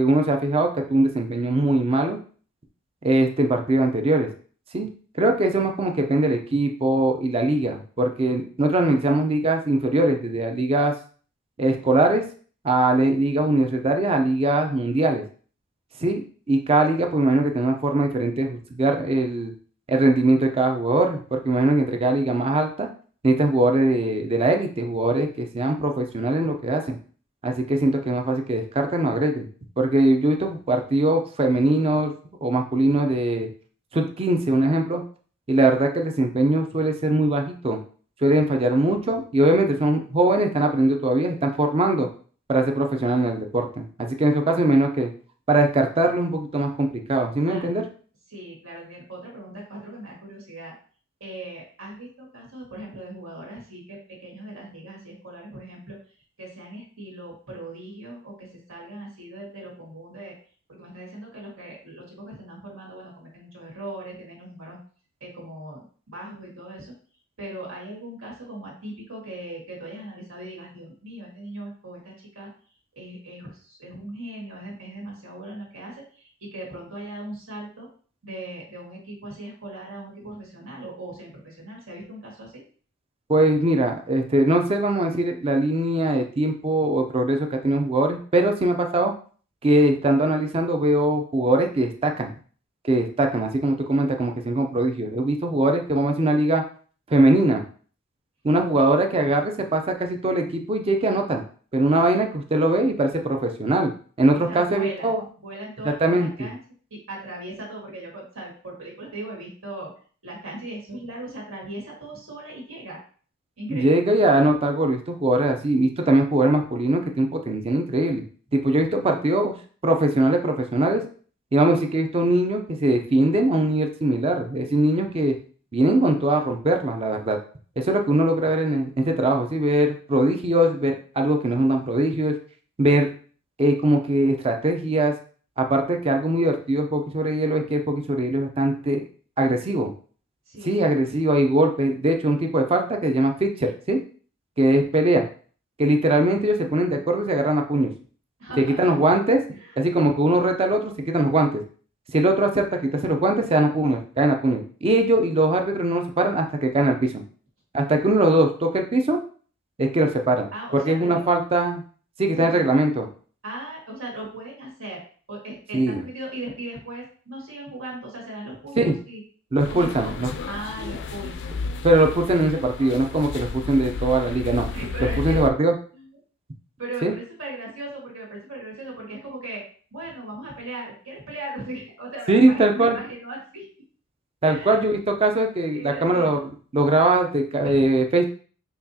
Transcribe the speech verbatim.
uno se ha fijado que tuvo un desempeño muy malo este, en partidos anteriores, ¿sí? Creo que eso más como que depende del equipo y la liga, porque nosotros analizamos ligas inferiores, desde las ligas escolares a le- ligas universitarias a ligas mundiales, ¿sí? Y cada liga, pues me imagino que tiene una forma diferente de juzgar el, el rendimiento de cada jugador, porque me imagino que entre cada liga más alta necesitan jugadores de, de la élite, jugadores que sean profesionales en lo que hacen. Así que siento que es más fácil que descarten o agreguen, porque yo he visto partidos femeninos o masculinos de sub quince un ejemplo, y la verdad que el desempeño suele ser muy bajito, suelen fallar mucho y obviamente son jóvenes, están aprendiendo todavía, se están formando para ser profesionales en el deporte. Así que en su caso, menos que para descartarlo es un poquito más complicado, ¿sí me voy a Claro, entender? sí, claro. Bien. Otra pregunta, otro que me da curiosidad. Eh, ¿has visto casos, por ejemplo, de jugadores así que pequeños de las ligas así escolares, por ejemplo, que sean estilo prodigio o que se salgan así de, de lo común de, porque me estás diciendo que los que los chicos que se están formando, bueno, cometen muchos errores, tienen los números eh, como bajos y todo eso, pero ¿hay algún caso como atípico que, que tú hayas analizado y digas, Dios mío, este niño o esta chica es, es, es un genio, es, de- es demasiado bueno en lo que hace y que de pronto haya dado un salto de, de un equipo así escolar a un equipo profesional o, o semiprofesional? ¿Se ha visto un caso así? Pues mira, este, no sé, vamos a decir, la línea de tiempo o de progreso que ha tenido los jugadores, pero sí me ha pasado que estando analizando veo jugadores que destacan, que destacan, así como tú comentas, como que son como prodigios. He visto jugadores que vamos a decir una liga femenina, una jugadora que agarre, se pasa casi todo el equipo y llega que anota, pero una vaina que usted lo ve y parece profesional. En O otros sea, casos he vuela, visto, vuela en toda, toda la exactamente, cancha y atraviesa todo, porque yo, con- o sea, por películas te digo, he visto las canchas y eso es largo, se atraviesa todo sola y llega. Increíble. llega y anota gol. He visto jugadores así, he visto también jugadores masculinos que tienen un potencial increíble. Tipo, yo he visto partidos profesionales, profesionales, y vamos a decir que he visto niños que se defienden a un nivel similar, es decir, niños que vienen con todo a romperla, la verdad. Eso es lo que uno logra ver en, en este trabajo, ¿sí? Ver prodigios, ver algo que no son tan prodigios, ver eh, como que estrategias. Aparte que algo muy divertido del hockey sobre hielo es que el hockey sobre hielo es bastante agresivo. Sí, Sí, agresivo, hay golpes. De hecho, un tipo de falta que se llama Fischer, ¿sí? Que es pelea. Que literalmente ellos se ponen de acuerdo y se agarran a puños. Se quitan los guantes, así como que uno reta al otro, se quitan los guantes. Si el otro acepta quitarse los guantes, se dan a puños, caen a puños. Y ellos y los árbitros no los separan hasta que caen al piso. Hasta que uno de los dos toque el piso, es que los separan. Ah, o Porque sea, es una lo, falta, sí, que está en el reglamento. ah, o sea, lo pueden hacer, o es- está Sí, permitido y, de- y después no siguen jugando, o sea, se dan los puños sí, y, lo expulsan. Lo ah, lo expulsan. Pero lo expulsan en ese partido, no es como que lo expulsen de toda la liga, no. Lo Pero expulsan de ese partido, Pero me ¿sí? parece súper gracioso porque me parece súper gracioso porque es como que, bueno, vamos a pelear, ¿quieres pelear? Sí, o sea, me lo Sí, imagino, tal me cual. imagino así. Tal cual, yo he visto casos de que la cámara Divertido. lo, lo graba de, ca- de Face-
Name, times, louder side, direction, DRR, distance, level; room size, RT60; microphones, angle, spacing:
voice 1, 0.0-2.2 3.0-4.3 4.7-4.9 5.2-11.0 11.6-12.2 12.6-15.2 16.0-16.2 16.5-19.5 19.9-22.9 23.2-27.0 27.4-29.5 29.8-32.1 32.4-33.5 33.9-35.0 35.5-37.8 38.2-42.1 42.5-45.1 45.5-47.8 83.3-89.1 89.6-92.3 92.8-96.6 97.1-97.6 98.4-101.4 101.7-103.9 104.2-105.2 105.8-106.5 113.7-118.2 118.5-119.6 119.8-121.1 121.5-125.4 125.7-127.4 127.8-132.4 132.8-133.1 133.6-135.2 135.6-139.0 139.4-139.9 140.6-144.0 144.6-145.3 145.8-147.9 148.6-149.4 149.8-151.6 152.1-157.2 157.7-159.2 159.8-161.8 162.2-163.1 165.7-166.0 168.8-169.0 169.5-170.3 171.8-174.7 175.2-175.7 177.0-177.1 182.3-183.0 184.4-186.4 186.7-188.3, right 1 dB, 25° right, 5 dB, 0.4 m, -21 dB
voice 2, 48.3-50.7 51.2-56.0 56.4-60.4 60.7-64.8 65.2-66.9 67.4-72.5 73.0-77.9 78.2-82.6 101.9-102.3 104.3-106.6 106.9-109.9 110.2-113.0 113.6-114.1 140.5-140.9 148.4-148.9 149.5-150.1 160.5-161.2 162.4-162.6 163.4-165.0 165.3-169.2 169.7-170.1 170.5-171.7 174.7-175.4 175.9-176.1 176.8-179.6 179.9-183.7 184.4-184.9 185.7-186.4 187.6-187.9, right 1 dB, 75° right, -2 dB, 1.8 m, -38 dB
sound 1, 169.6-175.5, left 4 dB, 55° left, 0.3 m, -32 dB
5.7 x 2.3 x 2.7 m, 0.42 s
head